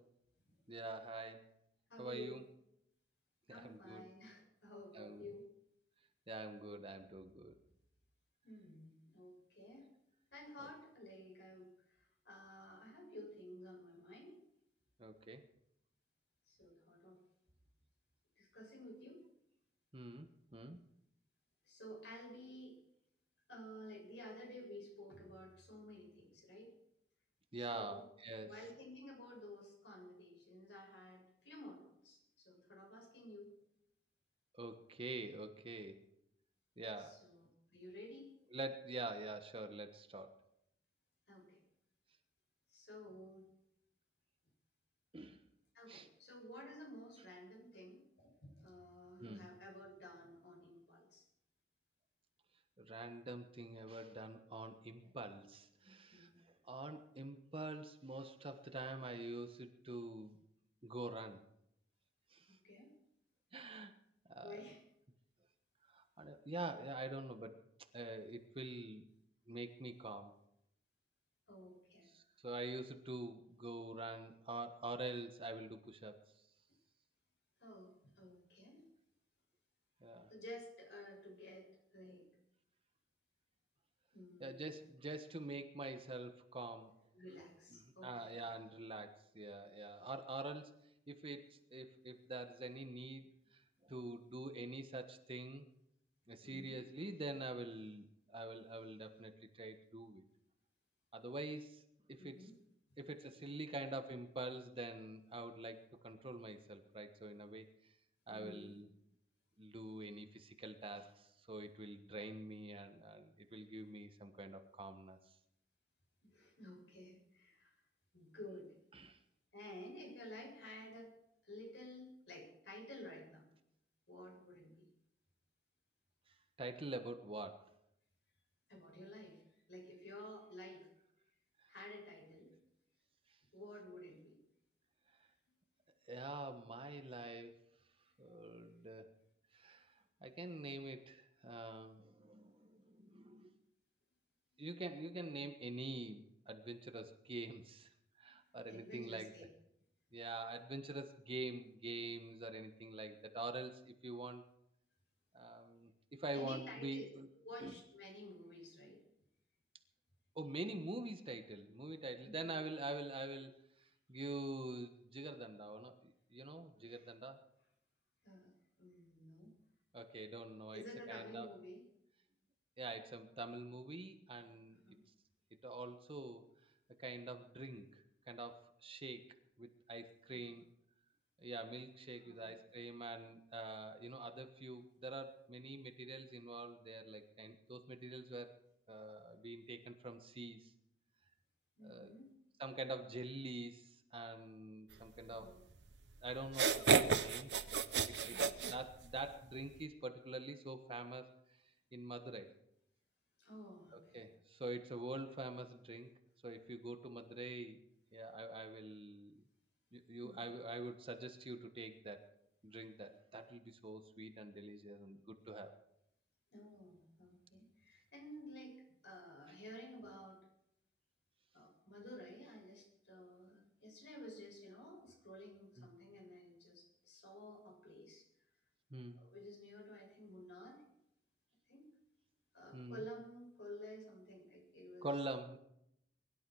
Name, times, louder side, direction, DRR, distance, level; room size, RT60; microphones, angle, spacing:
voice 1, 0.7-1.5 2.0-2.4 3.5-4.1 4.9-5.2 6.3-7.6 10.6-10.7 15.0-15.5 19.9-20.8 27.5-28.5 34.5-36.0 36.8-37.2 38.5-40.3 45.1-45.4 45.9-46.1 49.2-49.5 52.8-60.4 60.8-61.5 62.3-62.6 63.5-63.9 64.3-64.6 65.9-67.5 67.9-69.0 69.5-70.3 72.1-76.2 80.0-80.3 84.4-86.9 87.3-87.4 87.7-90.8 91.1-95.6 96.3-100.2 101.1-101.8 102.1-102.5 103.0-107.9 108.3-108.9 109.6-115.2 118.9-119.2 126.3-127.7 131.6-131.7 136.1-137.6 138.2-139.1 139.5-143.6 144.6-149.3 150.1-154.5 155.3-157.3 157.6-157.7 160.3-167.4 169.9-171.5 172.8-174.8 175.6-176.4 177.0-179.2 179.6-180.6 181.4-188.5 188.9-190.7 191.8-192.1 192.6-195.6 196.2-201.3 201.9-202.5 203.9-206.1 206.4-207.8 208.1-209.4 209.9-212.2 212.6-215.7 225.8-225.9 228.9-229.2 232.7-233.0 235.0-235.6, right 2 dB, 30° right, 8 dB, 1.3 m, -47 dB
voice 2, 1.9-2.4 3.5-5.5 8.4-9.9 10.3-14.4 16.5-17.2 18.4-19.2 21.6-22.7 23.5-26.7 27.6-28.0 28.4-33.5 37.0-38.3 41.3-41.6 42.7-43.4 45.7-51.3 56.1-56.4 62.4-62.9 64.4-64.8 71.5-72.1 77.6-78.9 80.3-81.7 81.9-82.3 84.1-84.8 87.1-88.4 96.4-96.8 102.2-102.5 103.3-103.5 103.9-104.0 108.3-108.8 116.3-117.8 118.1-118.7 119.5-121.1 121.4-123.4 124.1-124.9 128.7-130.9 131.7-132.5 133.5-134.4 138.3-138.7 148.7-149.5 156.3-157.0 157.4-159.0 162.2-162.6 168.2-168.5 168.8-169.5 170.7-171.8 174.8-175.0 180.3-180.5 182.2-182.5 191.8-192.3 195.3-195.6 198.2-198.6 203.4-204.2 210.2-210.4 216.5-218.7 219.0-220.4 221.5-228.2 229.1-230.8 231.7-231.9 232.5-235.1, left 1 dB, 85° left, 1 dB, 7.7 m, -53 dB
sound 1, 195.9-196.0 196.5-199.3, right 5 dB, 85° right, 1.1 m, -32 dB
23.0 x 12.0 x 4.9 m, 0.76 s
head